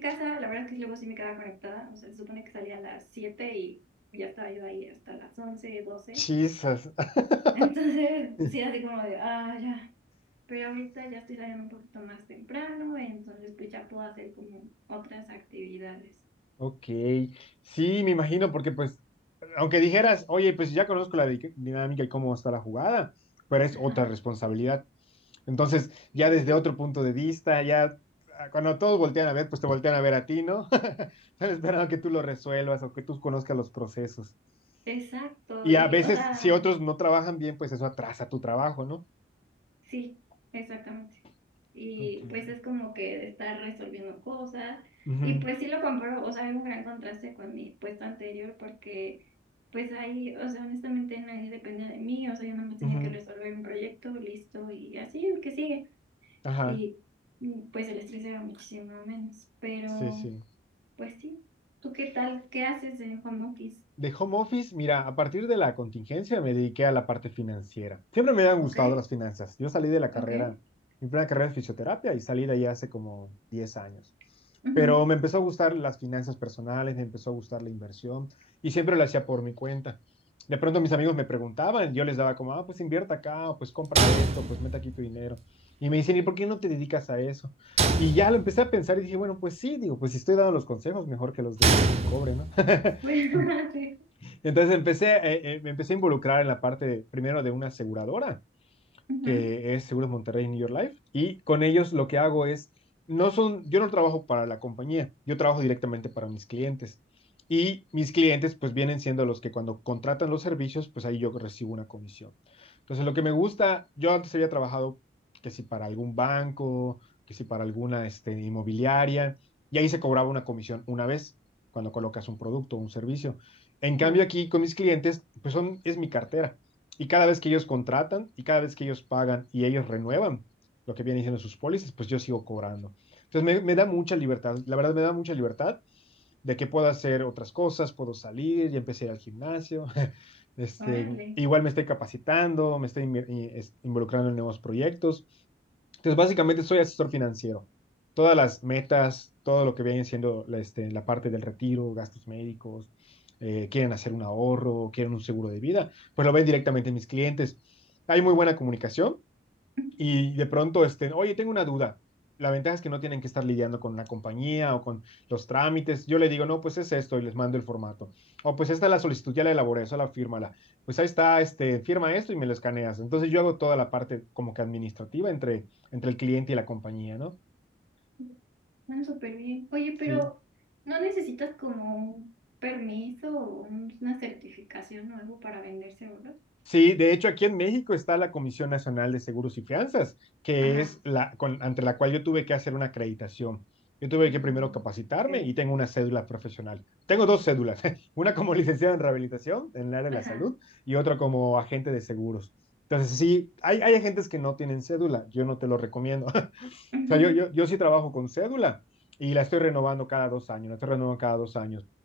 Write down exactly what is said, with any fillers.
casa, la verdad es que luego sí me quedaba conectada, o sea, se supone que salía a las siete y ya estaba yo ahí hasta las once, doce. Jesus. Entonces, sí, así como de, ah, ya. Pero ahorita ya estoy saliendo un poquito más temprano, entonces pues ya puedo hacer como otras actividades. Ok, sí, me imagino, porque pues, aunque dijeras, oye, pues ya conozco la di- dinámica y cómo está la jugada, pero es otra Ajá. responsabilidad. Entonces, ya desde otro punto de vista, ya ah, cuando todos voltean a ver, pues te voltean a ver a ti, ¿no? Están esperando que tú lo resuelvas o que tú conozcas los procesos. Exacto, Y a y o veces, si sea, otros no trabajan bien, pues eso atrasa tu trabajo, ¿no? sí, exactamente. Ok. Y pues es como que de estar resolviendo cosas. Y Ujú. pues sí lo comparo, o sea, hay un gran contraste con mi puesto anterior porque pues ahí, o sea, honestamente nadie depende de mí, o sea, yo nada más tenía que Ujú. resolver un proyecto, listo, y así el que sigue. Ajá. Y mm, pues el estrés era muchísimo menos, Sí, pero sí. pues sí. ¿Tú qué tal? ¿Qué haces en home office? De home office, mira, a partir de la contingencia me dediqué a la parte financiera. Siempre me habían ¿Ok? gustado las finanzas. Yo salí de la ¿Ok? carrera, mi primera carrera de fisioterapia y salí de ahí hace como diez años. Pero Ujú. me empezó a gustar las finanzas personales, me empezó a gustar la inversión y siempre lo hacía por mi cuenta. De pronto mis amigos me preguntaban, yo les daba como, ah, pues invierta acá, o pues compra esto, pues meta aquí tu dinero. Y me dicen, ¿y por qué no te dedicas a eso? Y ya lo empecé a pensar y dije, bueno, pues sí, digo, pues si estoy dando los consejos, mejor que los dé quien cobre, ¿no? Bueno, sí. Entonces empecé, eh, eh, me empecé a involucrar en la parte primero de una aseguradora, Ujú. que es Seguros Monterrey New York Life, y con ellos lo que hago es, no son, yo no trabajo para la compañía, yo trabajo directamente para mis clientes. Y mis clientes pues vienen siendo los que cuando contratan los servicios, pues ahí yo recibo una comisión. Entonces lo que me gusta, yo antes había trabajado que si para algún banco, que si para alguna este, inmobiliaria, y ahí se cobraba una comisión una vez cuando colocas un producto o un servicio. En cambio aquí con mis clientes, pues son, es mi cartera. Y cada vez que ellos contratan y cada vez que ellos pagan y ellos renuevan lo que vienen siendo sus pólizas, pues yo sigo cobrando. Entonces me, me da mucha libertad, la verdad me da mucha libertad de que puedo hacer otras cosas, puedo salir, ya empecé a ir al gimnasio, este, Órale. igual me estoy capacitando, me estoy involucrando en nuevos proyectos. Entonces básicamente soy asesor financiero. Todas las metas, todo lo que viene siendo la, este, la parte del retiro, gastos médicos, eh, quieren hacer un ahorro, quieren un seguro de vida, pues lo ven directamente mis clientes. Hay muy buena comunicación y de pronto, este, oye, tengo una duda. La ventaja es que no tienen que estar lidiando con una compañía o con los trámites. Yo le digo, no, pues es esto y les mando el formato. O pues esta es la solicitud, ya la elaboré, solo fírmala. Pues ahí está, este, firma esto y me lo escaneas. Entonces yo hago toda la parte como que administrativa entre, entre el cliente y la compañía, ¿no? Bueno, súper bien. Oye, Sí. pero ¿no necesitas como un permiso o un- una certificación o algo para vender seguros? Sí, de hecho aquí en México está la Comisión Nacional de Seguros y Fianzas, que Ajá, es la con, ante la cual yo tuve que hacer una acreditación. Yo tuve que primero mm, capacitarme ok. y tengo una cédula profesional. Tengo dos cédulas, una como licenciado en rehabilitación en el área de la Ajá, salud y otra como agente de seguros. Entonces, sí, hay, hay agentes que no tienen cédula, yo no te lo recomiendo. O sea, yo, ujú, yo, yo sí trabajo con cédula y la estoy renovando cada dos años, la estoy renovando cada dos años.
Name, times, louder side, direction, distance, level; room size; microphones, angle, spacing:
voice 1, 0.0-3.8 4.1-6.2 7.5-9.9 10.5-16.1 23.9-24.1 26.1-26.6 34.9-36.7 39.9-40.2 40.5-41.2 41.7-49.2 49.7-55.9 56.6-57.0 57.4-60.4 61.0-61.4 61.8-63.8 68.6-69.0 70.1-70.5 74.6-75.0 93.0-94.0 99.1-99.5 124.0-124.1 140.8-141.4 159.8-160.0 178.2-178.3 178.9-180.4 180.9-182.3 182.6-186.4 190.6-190.9 194.3-194.8 195.3-195.5 200.1-200.5 206.9-207.4, right 1 dB, 85° right, 2.8 m, -34 dB
voice 2, 6.1-7.6 8.4-8.5 16.6-18.9 19.4-23.1 23.5-24.8 25.5-28.0 28.3-31.1 31.4-34.1 35.6-39.0 42.0-42.3 45.1-45.4 52.8-53.1 56.4-56.8 60.0-60.4 64.0-70.5 71.0-74.0 74.8-78.3 78.6-79.9 80.5-85.4 85.8-87.4 87.7-93.0 94.2-98.4 99.3-102.6 103.1-106.9 107.5-112.3 112.9-114.9 115.4-116.9 117.3-119.3 119.7-121.3 121.8-123.4 123.8-125.2 125.4-126.5 127.0-130.4 130.9-132.9 133.3-135.8 136.4-140.1 140.6-145.2 146.0-147.6 148.2-152.8 153.4-157.5 158.1-159.1 160.0-161.9 162.4-165.0 165.3-167.9 168.4-170.5 170.9-175.6 175.9-177.3 180.1-180.2 186.7-190.1 190.4-193.6 194.0-196.8 197.1-200.5 200.9-202.4 202.9-206.8 207.1-208.8 209.2-211.8, left 2 dB, 35° left, 0.7 m, -27 dB
sound 1, 84.0-85.0 87.8-88.8 91.6-92.7, right 3 dB, 35° right, 0.8 m, -24 dB
10.0 x 4.7 x 2.4 m
head